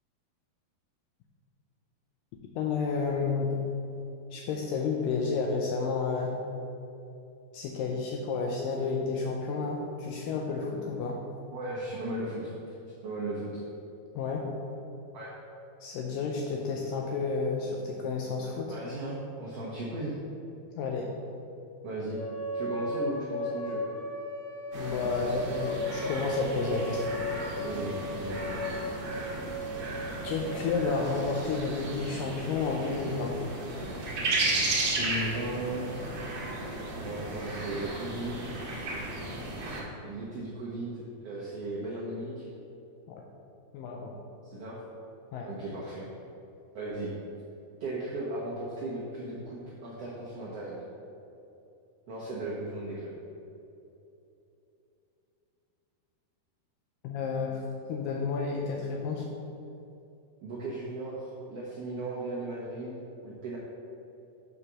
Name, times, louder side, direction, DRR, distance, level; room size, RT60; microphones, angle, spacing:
voice 1, 2.6-3.5 4.3-6.3 7.5-11.2 14.2-14.4 15.8-18.8 20.8-21.1 24.7-27.1 30.2-33.4 43.1-43.2 43.7-44.1 45.3-45.5 57.0-57.6 57.9-59.3, left 4 dB, 85° left, 0 dB, 2.0 m, -31 dB
voice 2, 11.5-12.5 13.0-13.6 15.1-15.3 18.7-20.2 21.8-22.2 22.5-23.9 25.1-25.4 27.6-28.9 35.0-35.9 36.9-38.5 39.5-39.7 40.0-42.5 44.4-44.8 45.4-46.1 46.7-47.1 47.8-50.8 52.1-53.1 60.4-63.6, right 2 dB, 75° right, -7 dB, 1.4 m, -36 dB
sound 1, 22.1-31.1, left 1 dB, 55° left, 2.6 m, -36 dB
sound 2, 24.7-39.8, right 2 dB, 55° right, 2.0 m, -35 dB
7.2 x 5.0 x 6.1 m, 2.9 s
omnidirectional pair, 4.5 m